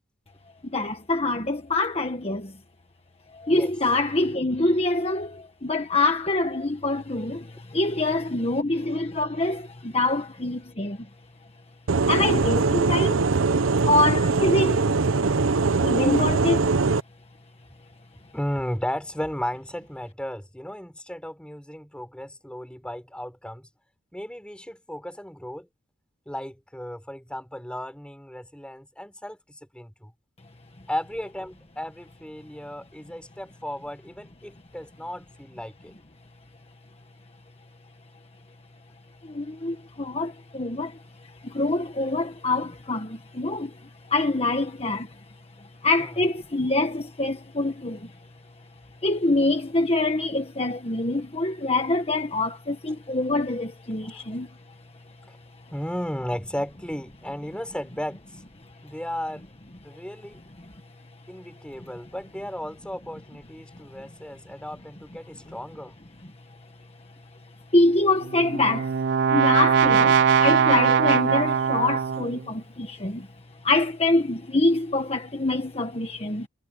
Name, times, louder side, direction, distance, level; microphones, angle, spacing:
voice 1, 0.6-2.5 3.3-11.1 12.1-13.3 13.8-15.0 15.8-16.6 39.2-45.2 45.8-48.1 49.0-54.5 60.6-60.7 61.8-61.9 64.0-64.1 66.2-66.3 67.7-68.9 69.3-73.3 73.6-76.5, left 2 dB, 30° left, 1.4 m, -25 dB
sound 1, 11.9-17.0, right 4 dB, 80° right, 0.8 m, -22 dB
voice 2, 18.3-23.7 24.1-25.7 26.3-30.1 30.9-35.9 54.1-54.2 55.3-55.4 55.7-58.4 58.8-59.5 59.8-60.4 61.3-65.9, equal, 5° left, 4.0 m, -35 dB
Brass instrument, 68.2-72.4, right 6 dB, 60° right, 0.4 m, -21 dB
head